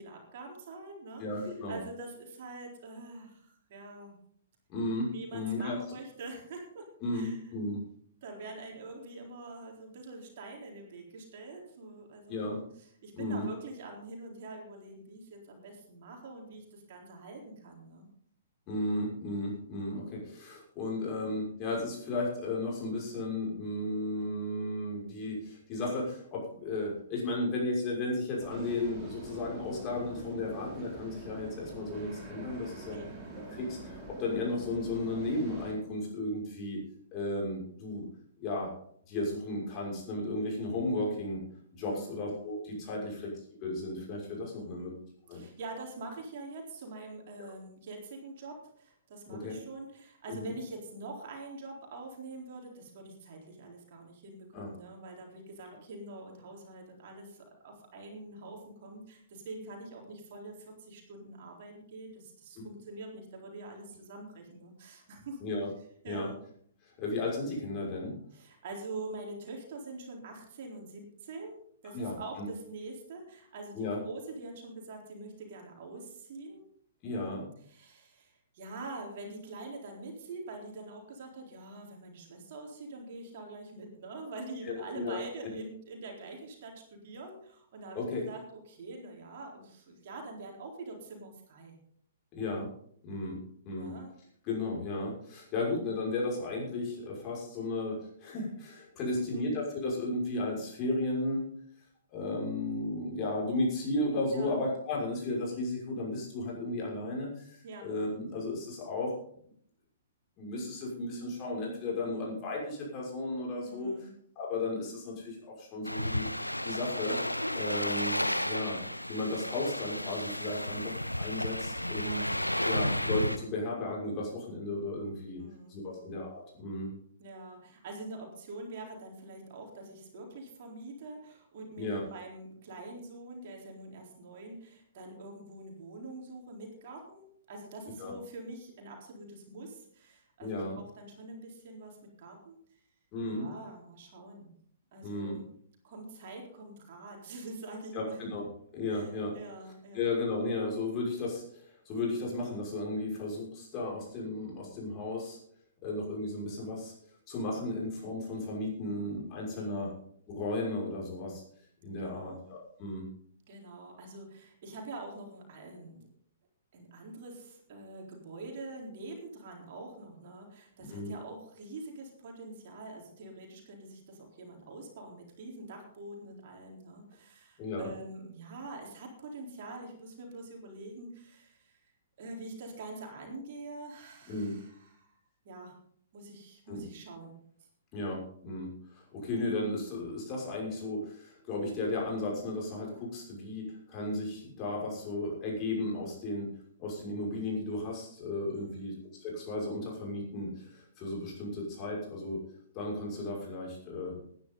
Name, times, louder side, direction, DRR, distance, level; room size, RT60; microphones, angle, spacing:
voice 1, 0.0-4.2 5.1-6.9 7.1-7.4 8.2-18.1 32.9-33.1 41.9-42.3 42.9-43.2 44.5-44.9 45.3-65.4 66.0-66.4 68.3-76.6 77.7-91.8 93.7-94.1 99.1-99.4 104.3-104.5 107.6-107.9 113.6-114.1 122.0-122.2 125.4-126.2 127.2-142.6 143.2-144.5 144.9-145.4 145.8-148.3 148.9-150.1 159.6-159.9 162.0-162.4 163.5-166.0 166.7-181.8 182.2-185.1 185.4-185.7 186.1-187.4 198.5-198.9, right 2 dB, 45° right, 0 dB, 4.0 m, -45 dB
voice 2, 1.2-1.8 4.7-5.8 7.0-7.8 12.3-12.6 13.1-13.5 18.7-33.0 33.5-36.8 37.1-38.1 38.4-38.7 39.1-41.4 41.7-43.3 43.6-44.9 45.3-45.4 49.3-49.5 50.3-50.5 54.5-54.7 62.6-62.7 65.4-65.7 66.0-66.3 67.0-68.2 71.9-72.4 73.7-74.0 77.0-77.5 84.6-85.2 85.5-85.6 87.9-88.2 92.3-92.7 93.0-93.4 93.6-93.9 94.4-101.4 102.1-109.1 110.4-114.1 114.4-116.2 116.6-117.2 117.5-118.8 119.1-122.2 122.7-125.4 125.7-126.9 131.8-132.0 138.0-138.1 140.4-140.8 143.1-143.5 145.0-145.4 147.9-148.0 148.3-148.4 148.7-149.3 149.9-155.4 155.8-156.9 157.3-159.9 160.3-161.4 161.8-163.0 170.9-171.1 177.6-177.9 184.3-184.6 186.7-186.8 187.9-196.5 196.8-202.4 202.7-204.2, left 2 dB, 30° left, -2 dB, 6.1 m, -34 dB
sound 1, 28.4-35.7, right 1 dB, 15° right, 5.3 m, -45 dB
sound 2, 115.8-123.4, left 1 dB, 90° left, 1.0 m, -33 dB
19.5 x 10.5 x 4.0 m, 0.63 s
figure-of-eight pair, 115°, 0 cm